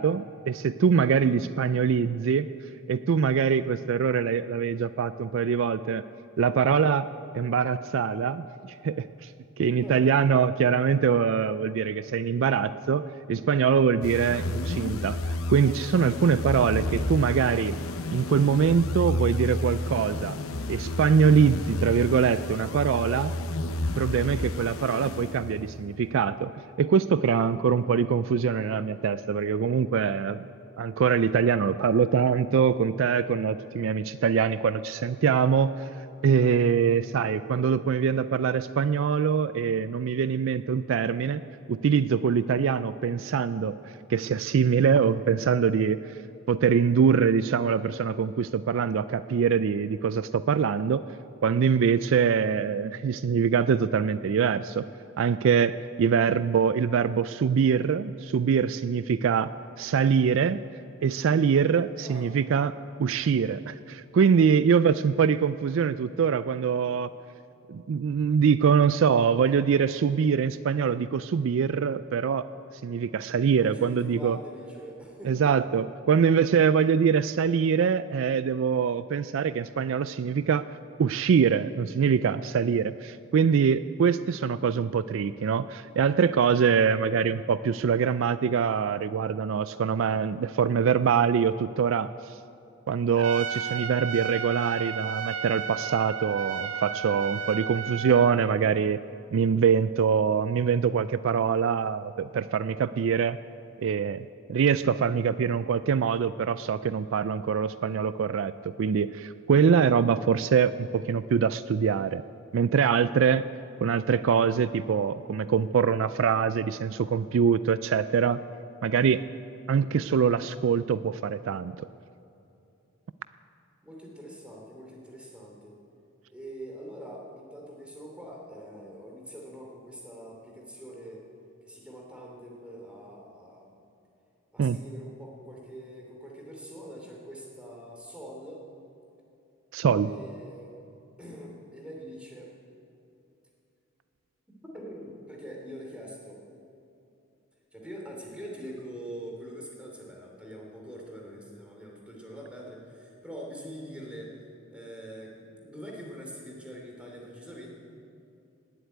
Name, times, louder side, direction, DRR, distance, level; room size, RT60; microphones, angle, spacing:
voice 1, 0.0-2.5 2.9-6.0 6.4-7.1 7.3-9.3 9.6-15.2 15.5-17.7 18.1-20.4 20.7-23.3 23.9-30.4 30.8-35.9 36.2-41.4 41.7-46.1 46.5-51.0 51.4-54.9 55.2-59.5 59.8-60.6 61.0-67.1 67.7-72.5 72.8-74.4 75.3-80.6 81.0-92.1 92.9-99.0 99.3-103.4 103.8-112.2 112.5-113.5 113.8-118.4 118.8-119.2 119.7-121.9 134.6-134.8 139.7-140.1, right 6 dB, 65° right, 14 dB, 0.3 m, -24 dB
voice 2, 9.8-10.2 62.0-62.2 73.6-75.6 123.8-125.8 126.3-131.2 131.7-133.8 134.5-138.6 140.0-140.8 141.2-142.5 144.7-146.4 147.7-154.3 154.7-157.7, equal, 5° right, -1 dB, 3.0 m, -43 dB
sound 1, 14.0-25.8, left 1 dB, 85° left, 0.8 m, -31 dB
Trumpet, 93.2-98.4, right 7 dB, 90° right, 1.0 m, -33 dB
18.5 x 8.0 x 9.3 m, 2.7 s
head